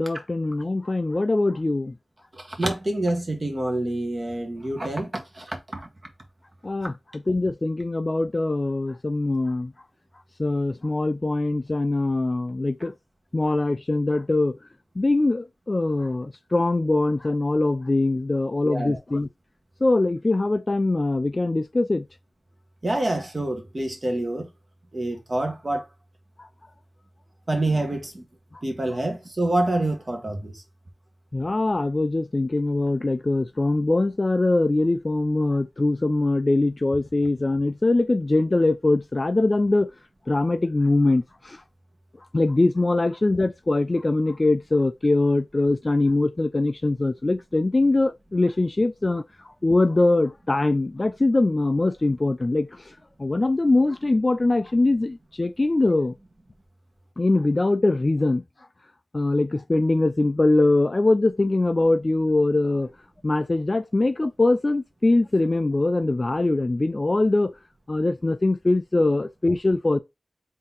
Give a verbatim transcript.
Good afternoon. I'm fine. What about you? Nothing, just sitting only. And you tell? Ah, I think just thinking about uh, some uh, so small points and uh, like uh, small actions that uh, being uh, strong bonds and all of these, the all of Yeah. these things. So, like, if you have a time, uh, we can discuss it. Yeah, yeah, sure. Please tell your uh, thought. What funny habits people have. So, what are your thought on this? Yeah, I was just thinking about like uh, strong bonds are uh, really formed uh, through some uh, daily choices, and it's uh, like a gentle efforts rather than the dramatic movements. Like these small actions that quietly communicates uh, care, trust, and emotional connections also, like strengthening uh, relationships uh, over the time. That is the m- most important. Like one of the most important action is checking uh, in without a reason, uh, like spending a simple uh, I was just thinking about you, or a message that make a person feels remembered and valued, and when all the uh, that's nothing feels uh, special for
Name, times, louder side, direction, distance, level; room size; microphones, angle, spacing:
voice 1, 0.0-1.9 6.6-9.7 10.4-12.9 13.3-14.6 15.0-19.3 19.8-22.1 26.4-26.5 31.3-39.9 40.3-41.6 42.3-49.2 49.6-52.7 53.2-56.1 57.2-58.4 59.1-62.9 63.2-67.5 67.9-70.0, left 2 dB, 35° left, 0.3 m, -22 dB
voice 2, 2.3-5.8 18.6-19.0 22.8-24.5 24.9-25.9 27.5-28.2 28.6-30.6, right 1 dB, 35° right, 1.2 m, -27 dB
3.9 x 2.8 x 3.6 m
wide cardioid pair, 95°, 0 cm